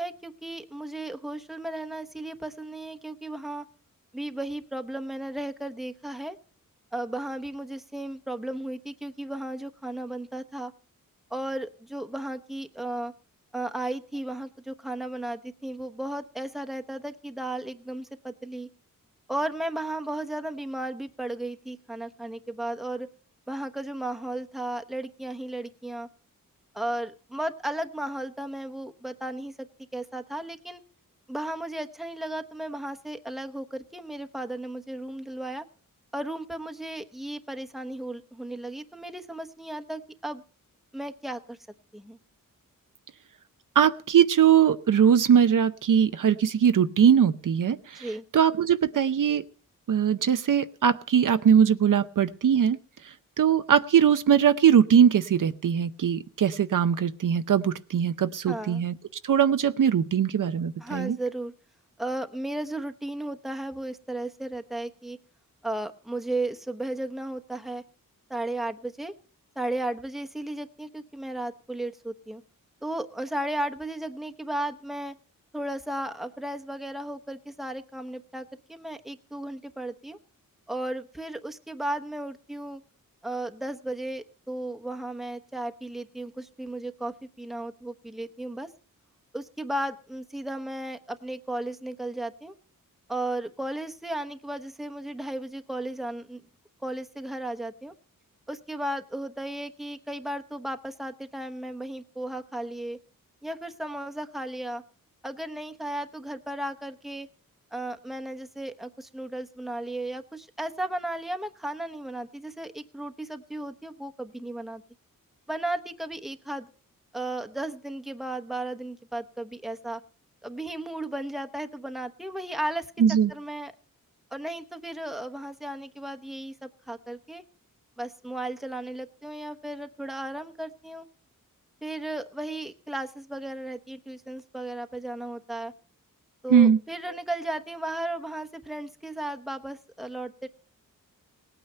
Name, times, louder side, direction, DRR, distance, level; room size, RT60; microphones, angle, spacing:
voice 1, 0.0-3.6 4.1-6.4 6.9-10.7 11.3-13.1 13.5-18.7 19.3-23.1 23.5-26.1 26.7-29.7 29.9-30.8 31.3-35.6 36.1-40.4 40.9-41.6 41.9-42.2 48.0-48.2 58.5-58.8 60.8-61.5 62.0-65.2 65.6-67.8 68.3-69.1 69.6-72.4 72.8-75.1 75.5-80.2 80.7-82.8 83.2-88.7 89.3-92.5 93.1-96.4 96.8-97.9 98.5-103.0 103.4-104.8 105.2-107.3 107.7-114.8 115.5-116.7 117.1-120.0 120.4-122.9 123.3-123.7 124.3-127.4 128.0-131.1 131.8-135.7 136.4-140.5, right 1 dB, ahead, 5 dB, 1.0 m, -35 dB
voice 2, 43.8-49.4 49.9-52.8 53.0-59.0 59.2-61.2 123.0-123.3 136.5-136.8 137.1-137.2, right 8 dB, 65° right, 11 dB, 0.7 m, -21 dB
18.5 x 9.0 x 5.5 m, 0.41 s
wide cardioid pair, 120°, 34 cm